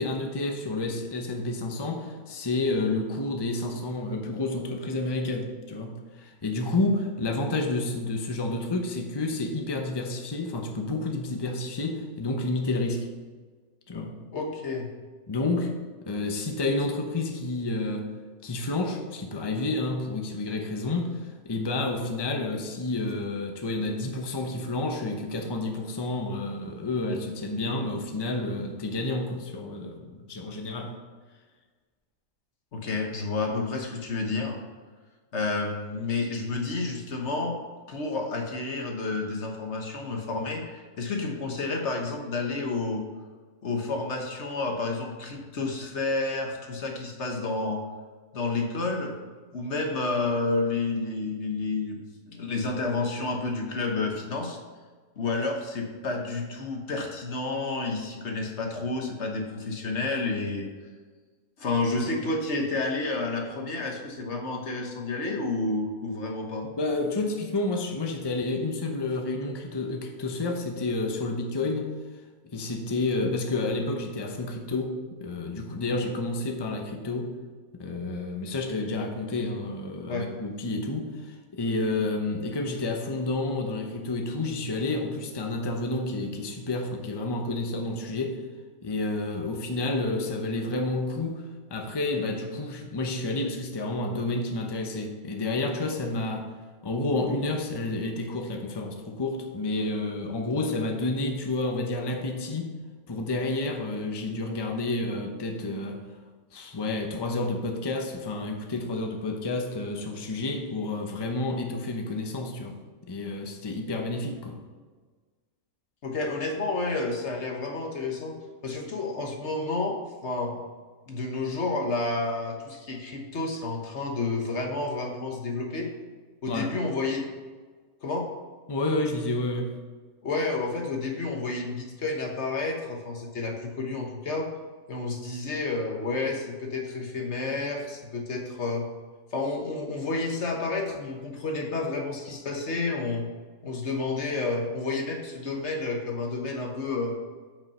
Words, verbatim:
Un E T F sur le S and P cinq cents, c'est euh, le cours des cinq cents euh, plus grosses entreprises américaines, tu vois. Et du coup, l'avantage de, de ce genre de truc, c'est que c'est hyper diversifié, enfin tu peux beaucoup diversifier et donc limiter le risque, tu vois. Ok. Donc, euh, si tu as une entreprise qui, euh, qui flanche, ce qui peut arriver hein, pour X ou Y raison, et bah au final, si euh, tu vois, il y en a dix pour cent qui flanchent et que quatre-vingt-dix pour cent euh, eux, elles se tiennent bien, bah, au final, euh, t'es gagnant quoi, sur, euh, en général. Ok, je vois à peu près ce que tu veux dire. Euh, mais je me dis justement, pour acquérir de- des informations, me former, est-ce que tu me conseillerais par exemple d'aller au- aux formations, à, par exemple Cryptosphère, tout ça qui se passe dans, dans l'école, ou même euh, les, les, les, les, les interventions un peu du club euh, finance, ou alors c'est pas du tout pertinent, ils s'y connaissent pas trop, c'est pas des professionnels et enfin, je sais que toi, tu y étais allé euh, à la première. Est-ce que c'est vraiment intéressant d'y aller ou, ou vraiment pas? Bah, tu vois, typiquement, moi, je- moi j'étais allé à une seule euh, réunion crypto, euh, cryptosphère, c'était euh, sur le Bitcoin. Et c'était euh, parce qu'à l'époque, j'étais à fond crypto. Euh, du coup, d'ailleurs, j'ai commencé par la crypto. Euh, mais ça, je t'avais déjà raconté hein, euh, avec Ouais. le Pi et tout. Et, euh, et comme j'étais à fond dedans, dans la crypto et tout, j'y suis allé. En plus, c'était un intervenant qui est, qui est super, enfin, qui est vraiment un connaisseur dans le sujet. Et euh, au final, euh, ça valait vraiment le coup. Après, bah, du coup, moi, j'y suis allé parce que c'était vraiment un domaine qui m'intéressait. Et derrière, tu vois, ça m'a. En gros, en une heure, ça- elle, elle était courte, la conférence, trop courte. Mais euh, en gros, ça m'a donné, tu vois, on va dire, l'appétit pour derrière. Euh, j'ai dû regarder euh, peut-être. euh, Ouais, trois heures de podcast, enfin écouter trois heures de podcast euh, sur le sujet pour euh, vraiment étoffer mes connaissances, tu vois. Et euh, c'était hyper bénéfique, quoi. Ok, honnêtement, ouais, euh, ça a l'air vraiment intéressant. Bah, surtout en ce moment, enfin, de nos jours, là, tout ce qui est crypto, c'est en train de vraiment, vraiment se développer. Au début, Ouais. on voyait. Comment? Ouais, ouais, je disais, ouais, ouais. Ouais, en fait, au début, on voyait le Bitcoin apparaître, enfin, c'était la plus connue en tout cas, et on se disait, euh, ouais, c'est peut-être éphémère, c'est peut-être. euh, Enfin, on, on- on voyait ça apparaître, mais on comprenait pas vraiment ce qui se passait, on, on se demandait, euh, on voyait même ce domaine euh, comme un domaine un peu.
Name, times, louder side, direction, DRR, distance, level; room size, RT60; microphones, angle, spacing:
voice 1, 0.0-13.1 13.9-14.2 15.3-15.7 16.0-18.1 18.4-30.9 66.8-71.9 72.5-77.3 77.8-88.4 88.8-91.4 91.7-96.5 96.8-102.7 103.1-106.0 106.5-112.8 113.1-114.6 126.5-126.7 128.7-129.8, left 2 dB, 20° left, 3 dB, 0.7 m, -30 dB
voice 2, 14.3-14.9 32.7-34.6 35.3-37.6 37.9-43.0 43.6-47.8 48.3-49.1 49.5-54.6 55.2-60.7 61.6-66.7 80.1-80.3 116.0-118.3 118.6-120.0 120.2-120.6 121.1-125.9 126.4-127.3 128.0-128.3 130.2-134.5 134.9-138.9 139.3-143.3 143.6-147.2, left 3 dB, 50° left, 2 dB, 1.3 m, -30 dB
7.9 x 5.5 x 5.5 m, 1.4 s
omnidirectional pair, 1.5 m